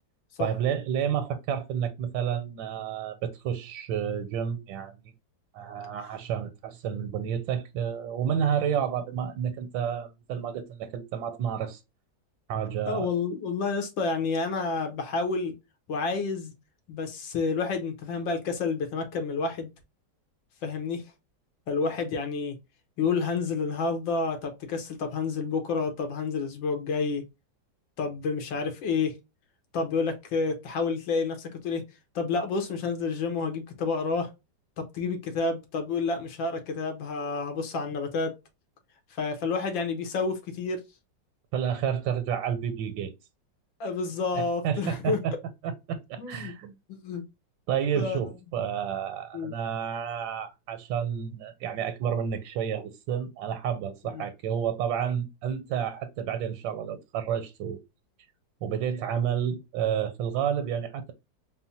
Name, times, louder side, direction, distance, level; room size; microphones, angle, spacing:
voice 1, 0.4-5.1 5.5-11.8 12.5-13.1 41.5-43.1 44.3-45.3 45.6-46.7 47.7-57.8 58.6-61.1, right 8 dB, 85° right, 1.3 m, -30 dB
voice 2, 12.9-15.5 15.9-16.5 16.9-19.7 20.6-21.0 21.7-22.6 23.0-27.2 28.0-29.2 29.7-31.8 32.2-34.3 34.8-38.3 39.1-40.8 43.8-45.2 46.2-46.5 46.9-47.2 48.0-48.2 49.3-49.5 54.1-54.2, left 4 dB, 90° left, 1.7 m, -29 dB
4.2 x 2.1 x 4.0 m
omnidirectional pair, 2.0 m